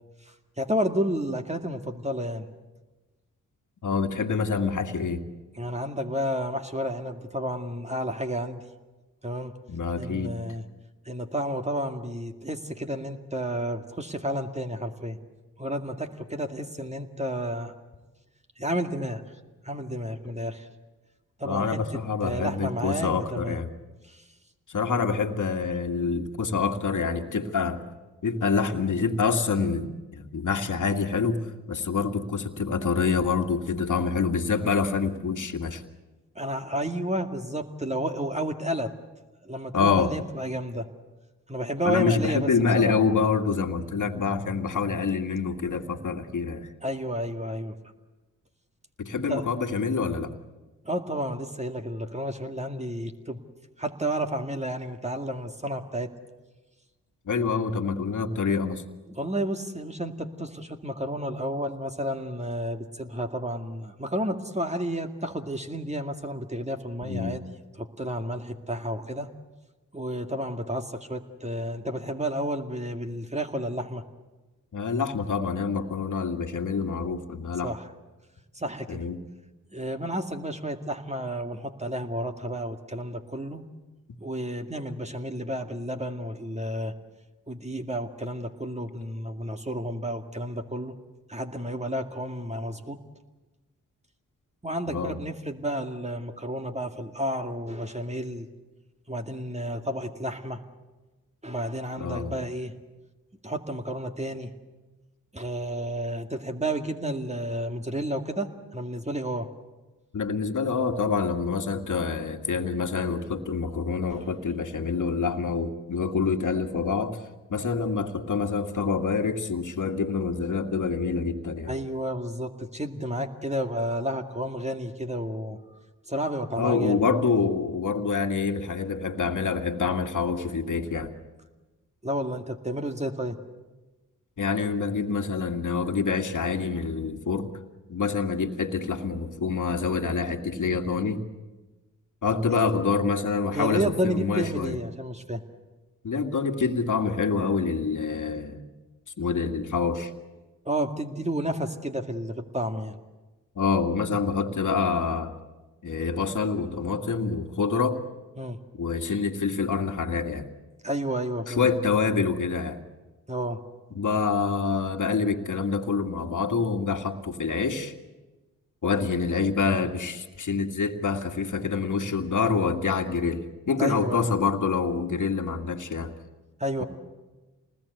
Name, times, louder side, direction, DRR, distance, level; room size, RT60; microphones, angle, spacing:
voice 1, 0.3-2.5 5.6-8.6 9.2-9.5 10.0-10.6 11.1-15.2 15.6-17.7 18.6-19.2 19.6-20.7 21.4-21.8 22.2-23.6 24.0-24.2 36.4-38.9 39.4-40.9 41.5-42.5 42.8-42.9 46.8-47.7 49.3-49.5 50.8-53.4 53.8-56.1 59.1-67.4 67.8-69.3 69.9-74.0 77.6-77.9 78.5-79.0 79.7-83.6 84.2-86.9 87.5-90.9 91.3-93.0 94.6-98.5 99.1-100.6 101.4-102.7 103.4-104.5 105.3-109.5 114.1-114.3 121.7-125.6 126.1-127.0 132.0-133.4 143.5-145.4 150.7-152.9 158.4-158.6 160.8-161.7 163.3-163.6 173.8-174.4 176.6-176.8, equal, 20° right, 5 dB, 2.2 m, -31 dB
voice 2, 3.8-5.2 9.7-10.4 21.4-23.7 24.7-27.8 28.2-35.8 39.7-40.1 41.9-46.7 49.0-50.3 57.3-58.8 67.0-67.4 74.7-77.7 78.9-79.2 94.9-95.2 102.0-102.3 110.1-117.2 117.5-121.7 126.6-131.1 134.4-137.5 137.9-141.2 142.2-144.8 146.0-148.6 149.2-150.1 153.6-155.3 155.8-158.0 158.8-160.5 161.5-162.8 164.0-167.9 168.8-176.1 176.8-176.9, left 5 dB, 60° left, 7 dB, 2.1 m, -26 dB
26.5 x 20.0 x 8.2 m, 1.1 s
supercardioid pair, 45°, 35 cm